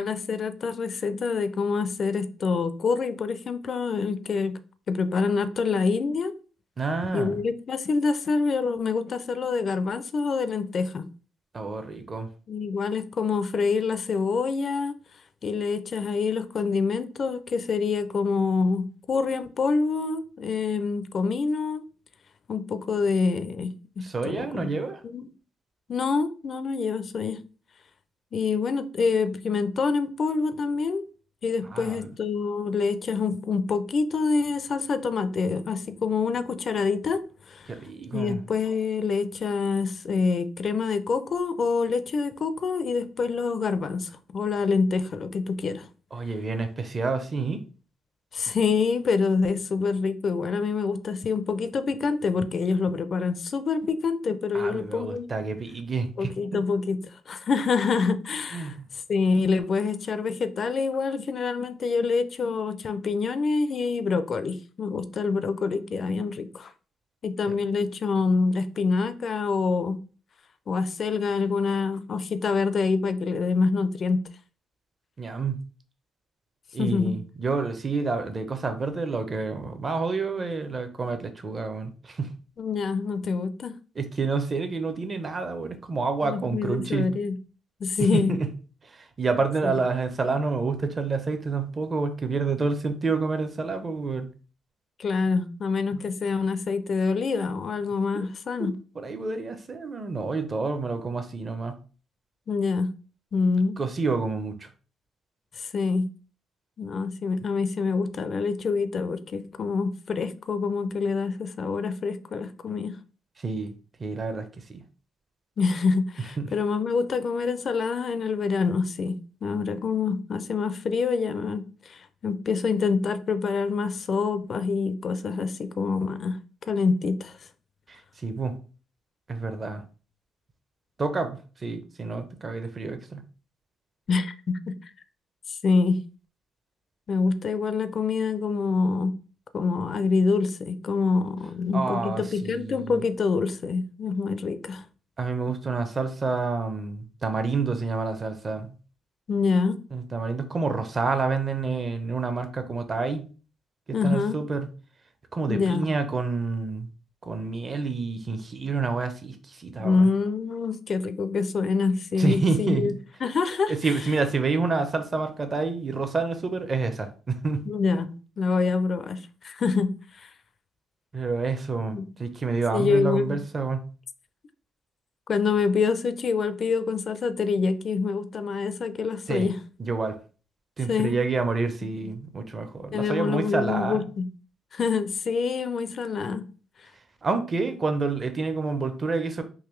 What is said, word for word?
Para hacer hartas recetas de cómo hacer esto curry, por ejemplo, el que, que preparan harto en la India. Igual Ah, es fácil de hacer, yo lo- me gusta hacerlo de garbanzos o de lenteja. sabor rico. Igual es como freír la cebolla y le echas ahí los condimentos, que sería como curry en polvo, em, comino, un poco de ¿Soya esto, no ¿cómo se lleva? llama? No, no, no lleva soya. Y bueno, eh, pimentón en polvo también. Y después Ah, esto le echas un, un poquito de salsa de tomate, así como una cucharadita. qué rico. Y después le echas eh, crema de coco o leche de coco y después los garbanzos o la lenteja, lo que tú quieras. Oye, bien especiado, sí. Sí, pero es súper rico. Igual a mí me gusta así un poquito picante porque ellos lo preparan súper picante, pero A yo mí le me pongo gusta que pique. poquito a poquito. Sí, le puedes echar vegetales igual. Generalmente yo le echo champiñones y brócoli. Me gusta el brócoli, queda bien rico. Y Qué también le echo mm, espinaca o, o acelga, alguna hojita verde ahí para que le dé más nutrientes. ñam. Y yo sí, de, de cosas verdes, lo que más odio es la- comer lechuga, weón. Ya, ¿no te gusta? Es que no sé, que no tiene nada, weón. Es como agua No con me crunchy. sabría. Sí, Y aparte a sí. las ensaladas no me gusta echarle aceite tampoco porque pierde todo el sentido comer ensalada, pues, weón. Claro, a menos que sea un aceite de oliva o algo más sano. Por ahí podría ser, pero no, yo todo me lo como así nomás. Ya. Mm, Cocido como mucho. sí. No, sí, me- a mí sí me gusta la lechuguita porque es como fresco, como que le da ese sabor a fresco a las comidas. Sí, sí, la verdad es que sí. Pero más me gusta comer ensaladas en el verano, sí. Ahora como hace más frío ya me- empiezo a intentar preparar más sopas y cosas así como más calentitas. Sí, pues, es verdad. Toca, sí, si no te cagues de frío extra. Sí, me gusta igual la comida como, como agridulce, como un Ah, poquito picante, un sí. poquito dulce. Es muy rica. A mí me gusta una salsa mm, tamarindo, se llama la salsa. Ya, El tamarindo es como rosada, la venden en una marca como Thai, que está en el ajá, súper. Es como de ya. piña con, con miel y jengibre, una wea así exquisita, weón. Mm, qué rico que suena, sí, sí. Sí. Si, si- mira, si veis una salsa marca Thai y rosada en el súper, es esa. Ya, la voy a probar. Pero eso, es que me dio Sí, yo hambre la igual. conversa, weón. Cuando me pido sushi, igual pido con salsa teriyaki. Me gusta más esa que la Sí, soya. yo igual. Team Sí, Teriyaki a morir, sí, mucho mejor. La soya es tenemos muy los mismos salada. gustos. Sí, muy salada. Aunque cuando le tiene como envoltura de queso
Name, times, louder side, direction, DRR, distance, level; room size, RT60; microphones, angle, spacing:
voice 1, 0.0-4.5 4.9-6.3 7.1-11.1 12.5-15.0 15.4-21.9 22.5-24.7 25.0-25.3 25.9-27.4 28.3-31.0 31.4-37.2 37.5-37.8 38.1-45.9 48.3-55.3 56.2-58.8 59.1-66.7 67.2-70.0 70.7-74.2 76.8-77.1 82.6-83.7 86.2-87.4 87.8-88.4 89.6-89.8 95.0-98.7 102.5-102.9 103.3-103.8 105.6-106.1 106.8-112.9 115.6-126.4 126.7-127.3 134.1-134.7 135.5-136.0 137.1-139.1 139.5-144.8 149.3-149.8 153.9-154.4 155.5-155.9 159.8-162.9 163.2-163.7 167.7-170.3 171.9-172.1 172.7-173.4 175.3-179.6 180.9-181.2 182.9-184.3 184.7-186.4, left 4 dB, 50° left, 12 dB, 0.4 m, -26 dB
voice 2, 6.8-7.4 11.5-12.3 24.0-25.0 31.7-32.1 37.7-38.4 46.1-47.6 54.5-56.6 58.5-58.8 67.5-67.6 75.2-75.6 76.7-82.3 84.0-87.1 88.0-88.5 88.9-94.3 95.9-96.0 98.1-98.2 98.6-101.7 103.8-104.7 113.4-113.7 114.0-114.8 116.4-116.5 127.9-128.5 129.3-129.8 131.0-133.2 141.7-143.0 145.2-148.7 149.9-153.3 153.9-154.7 155.3-156.9 157.3-160.1 162.2-162.9 163.7-167.7 171.1-173.9 179.3-179.5 179.8-180.2 180.8-184.0 187.2-189.4, right 4 dB, 35° right, 8 dB, 0.6 m, -28 dB
3.8 x 2.6 x 3.1 m, 0.37 s
cardioid pair, 90°, 0 cm